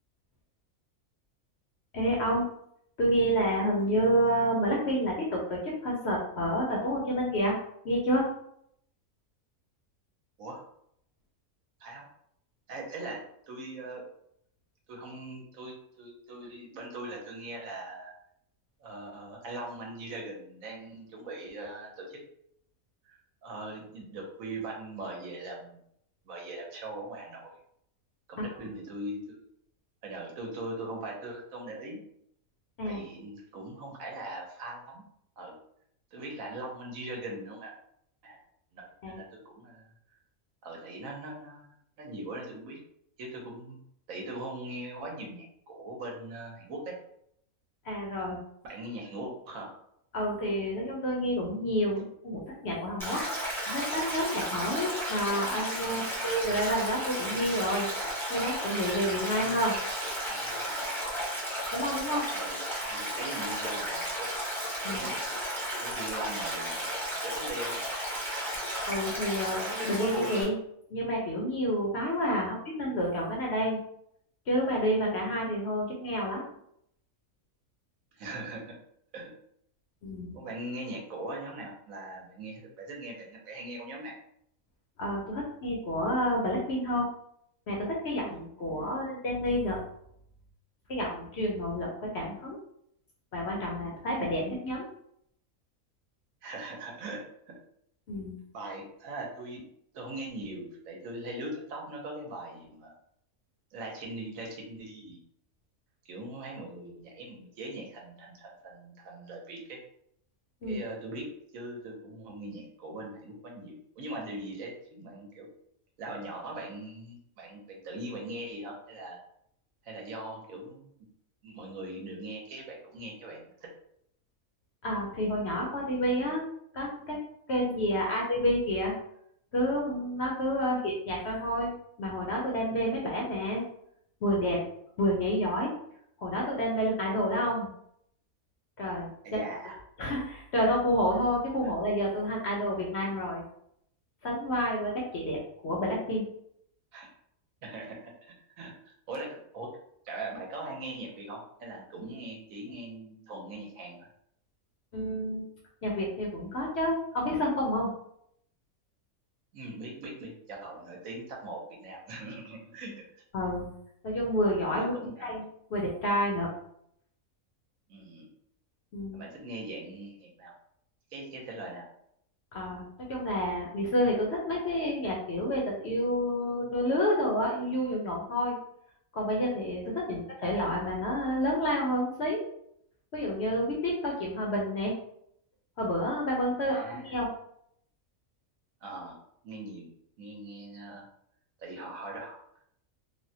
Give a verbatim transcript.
Ê ông, tôi nghe là hình như ờ, Blackpink lại tiếp tục tổ chức concert ở thành phố Hồ Chí Minh kìa, nghe chưa? Ủa, phải không? Ấy, ấy là tôi ờ, tôi không tôi tôi tôi bên tôi là tôi nghe là ờ, anh Long anh G-Dragon đang chuẩn bị ờ, tổ chức ờ, được VPBank mời về làm mời về làm show ở ngoài Hà Nội. Còn À, Blackpink thì tôi tôi hồi đầu tôi tôi tôi không phải tôi, tôi không để ý, tại à, vì cũng không phải là fan lắm. Ừ, tôi biết là anh Long anh G-Dragon ở ngoài Hà Nội à, nên là tôi cũng ờ, ờ tại vì nó nó nó nó nhiều quá nên tôi cũng biết, chứ tôi cũng tại vì tôi cũng không nghe quá nhiều nhạc của bên ờ, Hàn Quốc ấy. à rồi. Bạn nghe nhạc Hàn Quốc hả? Ừ thì nói chung tôi nghe cũng nhiều một sắc nhạc của Hàn Quốc. Hết các nhóm nhạc nổi mà ông uh, G-Dragon đó tôi cũng nghe rồi. Nghe hát cũng nhẹ nhàng điệu ngoan hơn, đúng không? Đúng không? Ừ, anh thấy như Dragon với Ừ. với Vi Oanh là rất là yêu. Ừ thì uh, tôi nghe cũng vậy, nhưng mà kiểu nhiều cái quá à, không biết nên lựa chọn cái nào đây. Chứ mà đi mà cả hai thì thôi chết nghèo lắm. Ừ. Ủa, bạn nghe nhạc của nhóm nào, là bạn nghe bạn thích nghe bạn bạn hay nghe của nhóm nào? Ờ, tôi thích nghe của ờ, Blackpink hơn, mà tôi thích cái giọng của Jennie nữa, cái giọng truyền nội lực với cảm hứng, và quan trọng là tôi thấy bà đẹp nhất nhóm. Ừ. Bài thế là tôi tôi không nghe nhiều, tại tôi hay lướt TikTok, nó có cái bài gì mà La Jenny La Jenny gì, kiểu thấy mọi người nhảy, mọi người chế nhạc thành thành thành thành thành lời Việt ấy. Cái Ừ. ờ, tôi biết, chứ tôi cũng không nghe nhạc của bên Hàn Quốc quá nhiều. Ủa, nhưng mà điều gì để khiến bạn kiểu là hồi nhỏ bạn bạn bạn tự nhiên bạn nghe gì hả, hay là hay là do kiểu mọi người đều nghe cái bạn cũng nghe cái bạn thích? À, thì hồi nhỏ coi tivi á, có cái kênh gì à, i tê vê kìa, cứ nó cứ ờ, hiện nhạc ra thôi, mà hồi đó tôi đam mê mấy bả mà, vừa đẹp vừa nhảy giỏi. Hồi đó tôi đam mê lên idol đó ông. Trời, À chắc chà. trời không phù hộ thôi chứ phù hộ là giờ tôi thành idol Việt Nam rồi, sánh vai với các chị đẹp của Blackpink. ủa là ủa cả bạn có hay nghe nhạc Việt không, hay là cũng nghe chỉ nghe thuần nghe nhạc Hàn thôi? Ừm, nhạc Việt thì cũng có chứ, ông biết Sơn Tùng không? Ừ, biết biết biết, trời ơi, nổi tiếng top một Việt Nam. Ừ, nói chung vừa giỏi Tôi vừa hát công nhận. hay vừa đẹp trai nữa. Ừ. Ừm, Bạn thích nghe dạng nhạc nào, cái cái thể loại nào? ờ, nói chung là ngày xưa thì tôi thích mấy cái nhạc kiểu về tình yêu đôi lứa đồ á, du du nhộn nhộn thôi. Còn bây giờ thì tôi thích những cái thể loại mà nó lớn lao hơn xí, ví dụ như viết tiếp câu chuyện hòa bình nè, hồi bữa ba mươi tháng tư ông có nghe À, không? ờ, nghe nhiều, nghe nghe ờ, tại vì họ họ đó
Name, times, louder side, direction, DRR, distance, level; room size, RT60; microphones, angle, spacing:
voice 1, 1.9-2.5 3.0-7.6 7.8-8.3 32.8-33.0 39.0-39.2 47.8-48.4 50.1-53.2 53.7-57.9 58.3-59.8 61.7-62.2 64.8-65.0 68.9-70.6 70.9-73.8 74.5-76.4 80.0-80.4 85.0-87.1 87.7-89.8 90.9-92.6 93.3-94.9 98.1-98.4 110.6-110.8 124.8-126.4 126.7-127.2 127.5-128.9 129.5-133.6 134.2-134.6 135.0-135.7 136.2-137.7 138.8-139.4 140.0-143.4 144.2-146.3 154.9-155.4 155.8-157.9 163.3-163.7 164.0-165.0 165.2-165.4 165.7-166.5 168.9-169.2 172.5-178.6 179.1-182.4 183.1-184.9 185.8-187.3, equal, 60° left, -1 dB, 0.8 m, -29 dB
voice 2, 12.7-13.2 13.5-14.0 14.9-18.1 18.8-22.2 23.0-25.8 26.3-27.5 28.3-29.4 30.0-32.0 32.9-35.0 35.4-35.6 36.1-37.7 38.2-38.4 38.7-39.9 40.6-41.7 42.0-42.8 43.2-43.8 44.1-47.0 48.6-49.8 55.9-56.3 60.3-60.9 62.3-62.6 62.9-64.3 64.9-65.2 65.8-67.8 72.4-72.6 78.1-78.8 79.1-79.3 80.3-84.1 88.9-89.0 96.4-97.6 98.5-99.6 99.9-102.9 103.7-105.2 106.0-109.8 110.7-115.5 116.0-119.2 119.8-120.9 121.4-123.7 130.6-130.8 139.2-139.8 146.9-147.1 147.6-149.8 150.0-154.1 159.5-163.2 164.9-165.4 167.9-168.3 169.1-170.5 171.1-171.9 180.1-180.3 186.6-187.2 188.8-189.2 189.4-189.9 190.2-191.1 191.6-192.4, right 2 dB, 70° right, 0 dB, 1.1 m, -41 dB
Stream, 53.0-70.4, equal, ahead, 0.7 m, -34 dB
3.3 x 2.1 x 2.7 m, 0.71 s
omnidirectional pair, 1.5 m